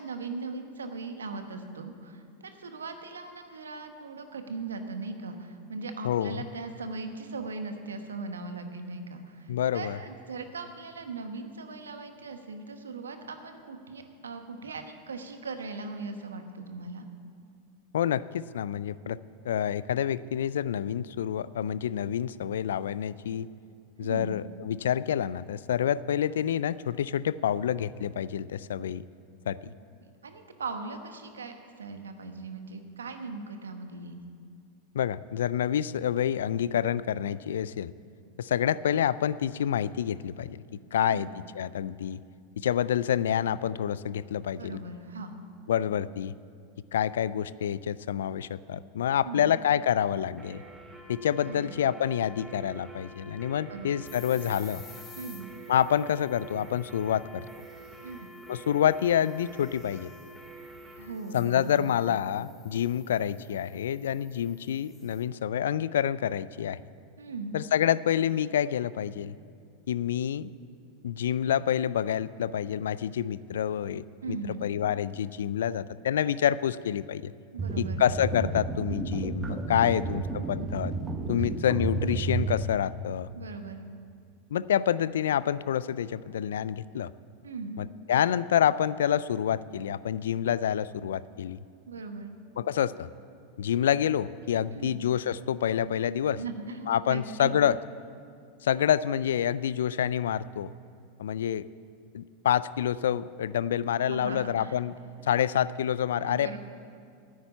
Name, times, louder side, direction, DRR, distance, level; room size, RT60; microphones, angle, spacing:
voice 1, 0.0-17.0 24.0-24.4 30.0-34.2 40.9-41.3 44.6-45.3 49.2-49.5 51.5-51.7 53.7-53.9 55.1-55.5 58.0-58.3 61.0-61.9 67.2-67.6 74.2-74.7 77.5-78.0 79.8-80.1 81.4-81.5 83.3-83.8 87.4-87.8 91.9-92.3 94.7-95.0 96.4-97.5 104.1-104.8 106.2-106.6, right 3 dB, 85° right, 7 dB, 1.1 m, -39 dB
voice 2, 6.0-6.4 9.5-10.0 17.9-19.2 19.4-23.5 24.0-29.0 29.5-29.6 34.9-37.9 38.4-40.6 40.9-41.3 41.5-42.2 42.6-44.8 45.7-46.3 46.9-50.6 51.1-54.8 55.7-57.4 58.5-60.1 61.3-66.8 67.5-69.3 69.9-70.5 71.0-77.3 77.8-80.9 81.3-83.3 84.5-87.1 87.8-91.6 92.6-93.1 93.6-96.4 96.9-97.8 98.6-100.7 101.2-101.7 102.1-104.9 105.2-106.6, left 9 dB, 75° left, 18 dB, 0.3 m, -27 dB
sound 1, 50.4-61.1, right 2 dB, 5° right, 2.6 m, -47 dB
sound 2, 54.0-65.2, left 4 dB, 25° left, 3.3 m, -55 dB
sound 3, 77.6-82.6, right 4 dB, 25° right, 1.0 m, -32 dB
10.0 x 9.3 x 8.6 m, 2.3 s
hypercardioid pair, 90°, 0 cm